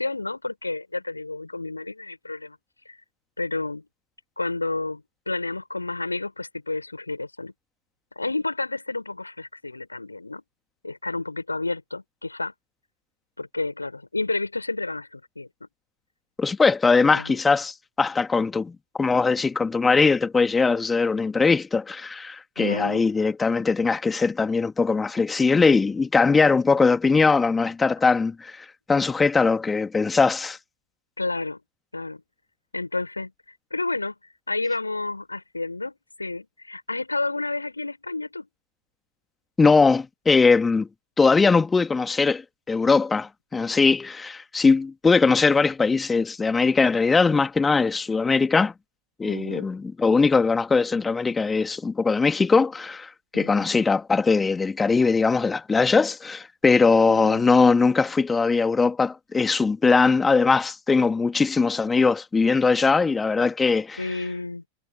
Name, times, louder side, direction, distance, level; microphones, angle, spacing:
voice 1, 0.0-2.6 2.8-3.0 3.4-3.9 4.4-7.5 8.1-10.4 10.8-12.5 13.4-15.7 17.1-17.4 22.6-23.1 31.2-31.6 31.9-32.2 32.7-38.5 49.2-49.7 53.3-53.7 57.1-57.4 64.0-64.6, left 3 dB, 80° left, 6.5 m, -31 dB
voice 2, 16.4-30.6 39.6-40.9 41.2-42.4 42.7-48.7 49.2-64.0, left 4 dB, 15° left, 2.5 m, -21 dB
figure-of-eight pair, 90°, 0 cm